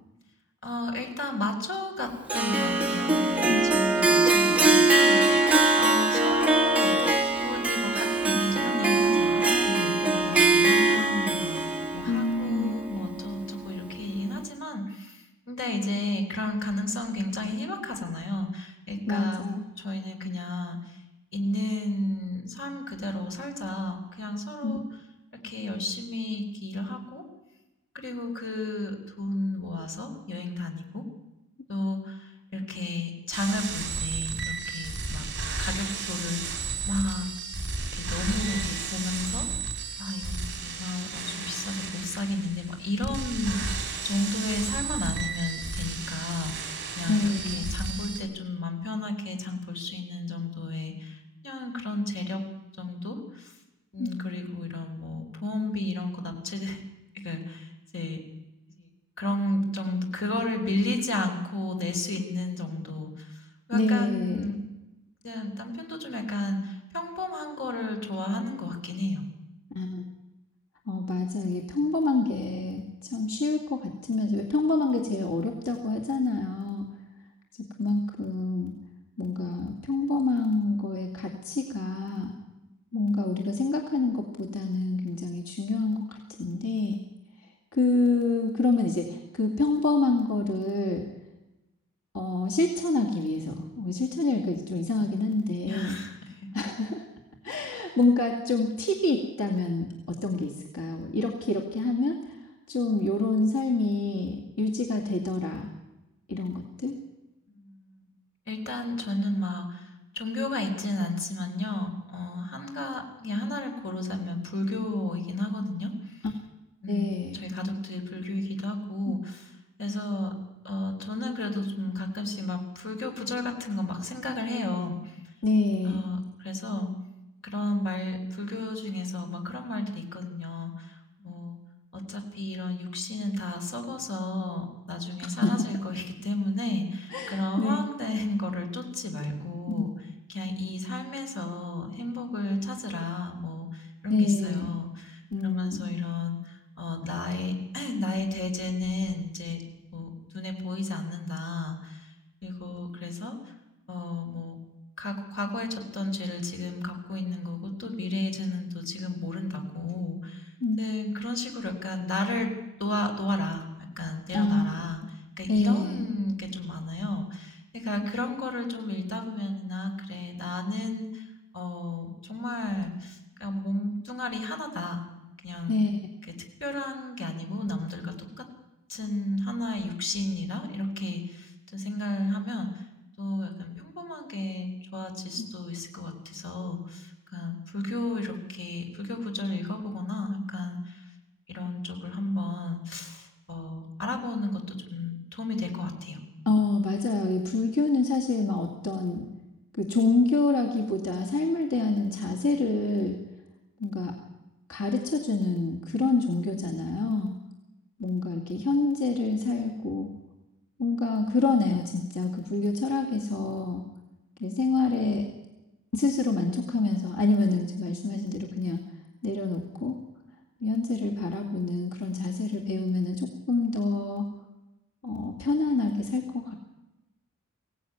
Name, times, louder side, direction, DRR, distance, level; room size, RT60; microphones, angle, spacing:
voice 1, 0.6-7.0 7.4-19.5 19.8-21.0 21.3-24.8 25.4-27.2 27.9-31.0 31.7-35.3 35.6-37.3 37.9-39.5 40.0-52.4 52.8-53.5 53.9-56.8 57.1-58.2 58.7-58.9 59.2-63.4 63.7-64.6 65.2-69.2 95.7-96.5 107.5-108.1 108.5-109.9 110.1-115.9 116.8-119.4 119.8-120.4 120.6-125.1 125.9-126.9 127.4-131.6 131.9-139.9 140.3-149.6 149.9-152.0 152.4-153.4 153.9-154.6 155.0-160.5 160.8-162.5 162.8-165.0 165.4-171.2 171.5-175.0 175.4-175.8 176.6-178.4 178.9-182.8 183.2-191.0 191.5-196.2 208.6-208.7, left 2 dB, 55° left, 3 dB, 4.0 m, -33 dB
Harp, 2.3-13.5, right 2 dB, 5° right, 1.8 m, -23 dB
voice 2, 12.1-12.7 19.1-19.6 24.6-24.8 25.4-25.5 47.1-47.7 54.0-54.1 63.7-64.5 69.7-70.1 70.9-72.8 73.1-76.9 77.8-78.7 79.2-82.3 82.9-87.0 87.7-91.0 92.1-96.0 96.5-97.0 97.4-99.9 100.2-102.2 102.7-105.7 106.3-107.0 116.2-116.3 116.9-117.4 125.4-126.0 135.4-135.5 137.1-137.8 139.7-139.8 144.1-144.7 145.3-145.9 160.6-160.8 164.3-164.8 165.5-166.0 175.7-176.0 185.4-185.5 196.5-199.3 199.8-203.2 203.8-204.1 204.7-207.3 208.0-210.1 210.8-213.8 214.4-215.2 215.9-218.8 219.2-220.0 220.6-224.2 225.0-226.5, left 3 dB, 75° left, 0 dB, 2.4 m, -27 dB
sound 1, 33.3-48.2, right 4 dB, 50° right, 4.1 m, -33 dB
23.5 x 17.0 x 9.6 m, 1.0 s
head